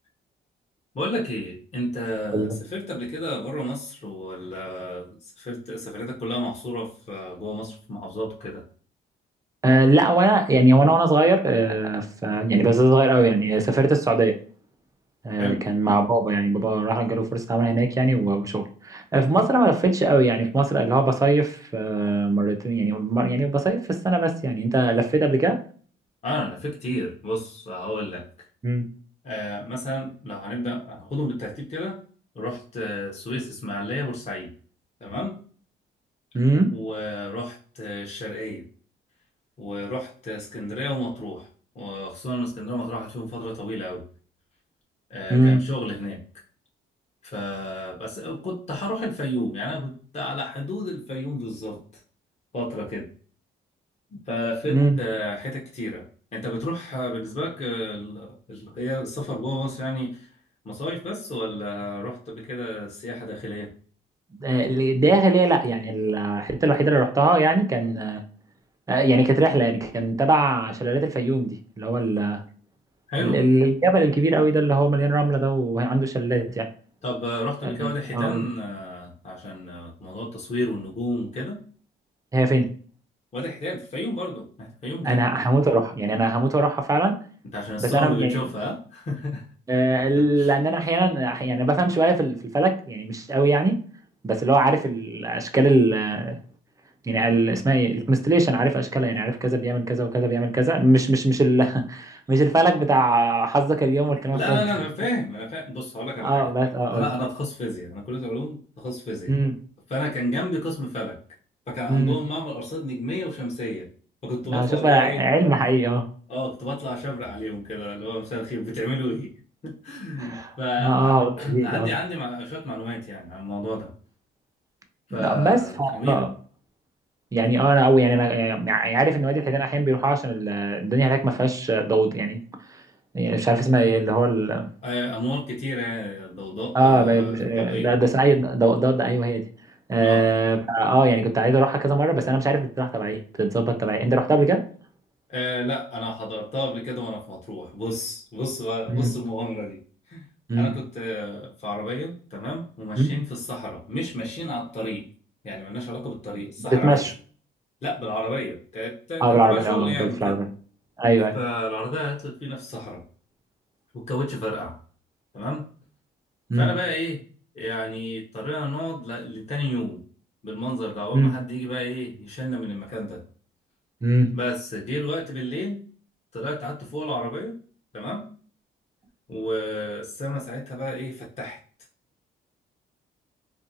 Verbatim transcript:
بقول لك ايه انت؟ ايوه. سافرت قبل كده بره مصر ولا سافرت سفريتك كلها محصوره في جوه مصر في محافظات وكده؟ آه لا، وانا يعني وانا وانا صغير، آه ف يعني بس صغير قوي، يعني سافرت السعوديه. آه حلو. كان مع بابا، يعني بابا راح جاله فرصه عمل هناك يعني وشغل. آه في مصر ما لفتش قوي، يعني في مصر اللي هو بصيف آه مرتين، يعني مر يعني بصيف في السنه بس. يعني انت لفيت قبل كده؟ اه انا لفيت كتير، بص هقول لك. مم. آه مثلا لو هنبدا هناخدهم بالترتيب كده. رحت آه، السويس، اسماعيليه، بورسعيد. تمام. مم. ورحت آه، الشرقيه. ورحت اسكندريه ومطروح، وخصوصا إن اسكندريه ومطروح قعدت فيهم فتره طويله قوي. آه كان مم. شغل هناك. فبس كنت هروح الفيوم، يعني انا كنت على حدود الفيوم بالظبط فترة كده. فلفيت مم. آه، حتت كتيرة. انت بتروح آه، بالنسبة لك آه، ال- ال- هي السفر جوه مصر يعني مصايف بس، ولا رحت قبل كده سياحة داخلية؟ آه اللي داخلية لا، يعني الحته الوحيده اللي رحتها يعني كان آه يعني كانت رحله، يعني كان تبع شلالات الفيوم دي، اللي هو ال- ال- حلو. الجبل الكبير قوي ده اللي هو مليان رمله ده وعنده شلالات يعني. طب آه، رحت قبل كده وادي اه. حيتان آه، عشان آه، موضوع التصوير والنجوم وكده؟ هي فين؟ وادي حيتان في الفيوم برضو، ناحية الفيوم كده. انا هموت واروح، يعني انا هموت واروحها فعلا. انت عشان بس الصور انا اللي يعني بتشوفها. آه، لان انا احيانا يعني أنا بفهم شويه في ال- في الفلك، يعني مش قوي يعني. بس اللي هو عارف الاشكال ال- يعني ال- اسمها ايه الكونستليشن، عارف اشكالها، يعني عارف كذا بيعمل كذا وكذا بيعمل كذا، مش مش مش ال مش الفلك بتاع حظك اليوم والكلام لا الفاضي لا لا، انا ده. فاهم انا فاهم بص هقول لك على اه حاجه. بس اه قول. انا انا تخصص فيزياء، انا كليه علوم تخصص فيزياء. امم. فانا كان جنبي قسم فلك. فكان امم. عندهم معمل ارصاد نجميه وشمسيه. فكنت بطلع هشوف بقى ايه. علم حقيقي اه. اه كنت بطلع اشبرق عليهم كده، اللي هو مساء الخير بتعملوا ايه. اه اه لذيذ فعندي اه. عندي مع شويه معلومات يعني عن الموضوع ده. لا، بس ف فجميله. يعني اه انا او يعني انا يعني عارف ان وادي الحيتان احيانا بيروحوا عشان ال- الدنيا هناك ما فيهاش ضوض يعني. يعني مش عارف اسمها ايه اللي هو ال... آه، انوار كتيره يعني ضوضاء اه ب- مش... آه، ده ضوئيه. ده سعيد ضوء ده, ده ايوه هي دي. اه اه فا- آه، يعني كنت عايز اروحها كذا مره، بس انا مش عارف بتروح تبع ايه، بتتظبط تبع ايه. انت رحتها قبل كده؟ آه، لا انا حضرتها قبل كده وانا في مطروح. بص بص بقى، بص امم. المغامره دي. انا امم. كنت آه، في عربيه تمام، امم. وماشيين في الصحراء، مش ماشيين على الطريق. يعني ملناش علاقه بالطريق، الصحراء بتتمشوا؟ عادي. لا بالعربيه، كانت اه كانت تبع بالعربيه، شغل اه كنت يعني في وكده. العربيه. ايوه ايوه. فالعربيه عطلت فينا في الصحراء، والكاوتش فرقع. تمام. فانا امم. بقى ايه، يعني اضطرينا نقعد ل- لتاني يوم بالمنظر ده، اول ما امم. حد يجي بقى ايه يشيلنا من المكان ده. امم. بس جه الوقت بالليل، طلعت قعدت فوق العربيه. تمام. والسما ساعتها بقى ايه فتحت.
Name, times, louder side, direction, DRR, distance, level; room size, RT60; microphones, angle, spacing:
voice 1, 0.9-8.6 15.4-15.6 26.2-28.2 29.2-32.0 32.3-34.5 35.0-35.4 36.7-38.6 39.6-41.5 41.7-44.0 45.1-46.2 47.2-51.8 52.5-53.1 54.1-56.0 56.3-60.3 60.6-63.7 73.1-73.4 77.0-81.6 83.3-85.2 87.5-89.4 90.2-90.6 104.3-106.5 106.9-109.3 109.9-111.2 111.7-113.9 114.2-115.2 116.3-119.3 119.6-123.9 125.1-126.2 134.8-137.9 139.9-140.3 145.3-149.8 150.1-150.3 150.6-155.1 155.4-157.1 157.8-160.4 161.3-163.0 163.9-164.8 165.3-165.7 166.5-167.2 167.5-170.0 170.4-173.2 174.3-175.8 176.3-177.5 177.9-178.3 179.3-181.6, left 1 dB, 35° left, -3 dB, 0.7 m, -31 dB
voice 2, 9.6-14.4 15.2-25.6 28.6-28.9 36.3-36.7 45.3-45.6 54.7-55.0 64.4-68.2 68.9-72.4 73.2-76.7 77.6-77.9 78.1-78.4 82.3-82.7 85.0-87.2 87.8-88.4 89.7-93.8 94.2-96.4 97.0-104.6 106.2-107.1 109.3-109.5 111.9-112.2 114.5-116.0 120.2-120.5 120.8-121.9 125.2-126.3 127.3-132.4 132.7-132.8 133.1-134.7 136.7-139.4 139.9-144.6 148.9-149.1 150.5-150.7 153.0-153.1 156.6-157.1 159.2-160.5 161.0-161.4 166.5-166.7 171.1-171.3 174.0-174.3, right 2 dB, 15° right, 6 dB, 0.5 m, -21 dB
2.6 x 2.2 x 2.6 m, 0.42 s
cardioid pair, 90°, 20 cm